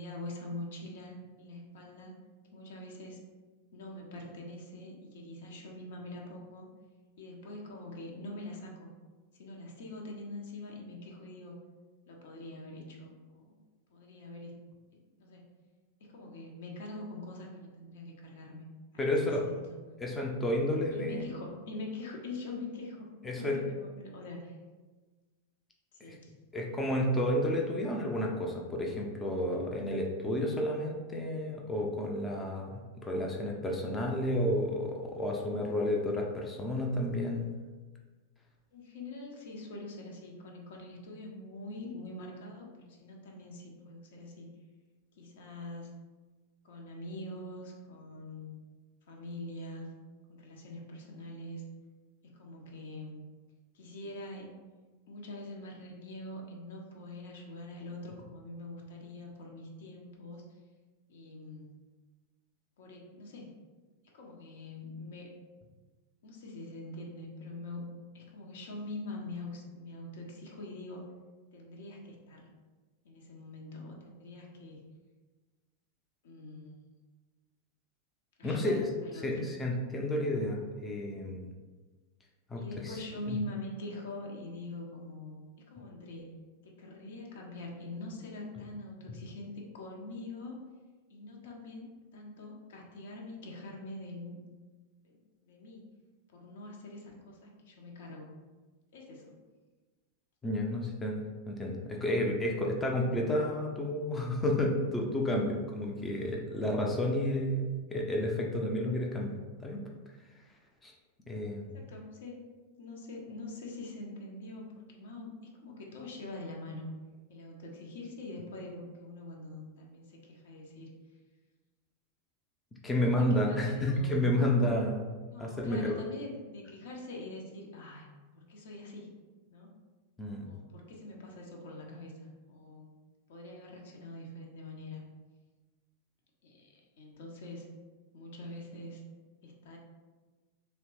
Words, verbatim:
Hago esa mochila en la espalda que muchas veces no me pertenece y que quizás yo misma me la pongo y después como que no me la saco, sino la sigo teniendo encima y me quejo y digo, lo podría haber hecho o podría haber, he- eh, no sé, es como que me cargo con cosas que no tendría que cargarme. Pero Me eso, siento eso en tu índole y me de, quejo y me quejo y yo me quejo y eso yo es, digo, o sea, sí, es como en todo índole de tu vida o en algunas cosas, por ejemplo, en el estudio solamente o con las relaciones personales o, o asumir roles de otras personas también. en general sí suelo ser así, con, el- con el estudio es muy, muy marcado, pero si no también sí puedo ser así. Quizás con amigos, con familia, con relaciones personales. Es como que quisiera, y muchas veces me reniego en no poder ayudar al otro como a mí me gustaría por mis tiempos y mm, por, e- no sé, es como que me, no sé si se entiende, pero me, au- es como que yo misma me, aux- me autoexijo y digo, tendrías que estar en ese momento o tendrías que mm, No sé ayudar al si, otro. si entiendo la idea. Eh, Y después yo autoexigen. misma me quejo y digo como, es como entre que querría cambiar en no ser tan autoexigente conmigo y no también tanto castigarme y quejarme de, m- de, de mí por no hacer esas cosas que yo me cargo. Es eso. Ya, no sé si te entiendo. Es, que, eh, es co- está completa tu, tu, tu cambio. Como que la razón y eh, el efecto también lo quieres cambiar. ¿Está bien? Eh, Exacto, sí. No sé, no sé si se entendió porque más o- es como que todo lleva de la mano. El autoexigirse y después de que uno cuando también se queja y decir, ¿Quién me ¿de qué manda? tanto ¿Quién me todo? manda a No, hacerme claro, cargo? también de, de quejarse y decir, ay, ¿por qué soy así? ¿No? Mm. O ¿por qué se me pasa eso por la cabeza? O podría haber reaccionado de diferente manera. Eh, entonces, muchas veces está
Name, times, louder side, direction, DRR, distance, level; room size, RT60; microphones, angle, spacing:
voice 1, 0.0-2.2 2.5-3.2 3.7-6.7 7.2-8.9 9.4-11.6 12.1-13.6 13.9-14.6 15.2-15.5 16.0-18.7 18.9-19.1 19.4-19.8 20.9-24.6 25.9-26.3 38.7-44.5 45.2-45.9 46.6-48.5 49.1-49.9 50.3-51.6 52.2-53.3 53.7-54.5 55.1-60.4 61.1-61.7 62.8-63.5 64.1-65.3 66.2-71.1 71.5-72.5 73.0-74.9 76.2-76.7 78.4-79.5 82.6-86.4 86.6-90.6 91.1-94.4 95.0-95.2 95.4-95.8 96.3-98.4 98.9-99.3 111.7-112.4 112.8-115.3 115.6-116.9 117.3-120.9 122.9-124.3 125.3-128.1 128.3-129.1 129.5-129.7 130.4-132.9 133.3-135.0 136.4-137.7 138.1-139.0 139.4-139.8, left 2 dB, 65° left, -1 dB, 0.5 m, -44 dB
voice 2, 19.0-19.4 20.0-21.3 23.2-23.6 26.0-26.2 26.5-37.5 78.4-78.9 79.2-81.5 82.5-83.0 83.3-83.4 100.4-101.2 101.5-107.6 107.9-109.8 110.8-110.9 111.3-111.7 122.8-125.1 125.4-126.0 130.2-130.5, left 1 dB, 15° left, -1 dB, 0.4 m, -31 dB
2.8 x 2.0 x 3.0 m, 1.3 s
figure-of-eight pair, 95°, 0 cm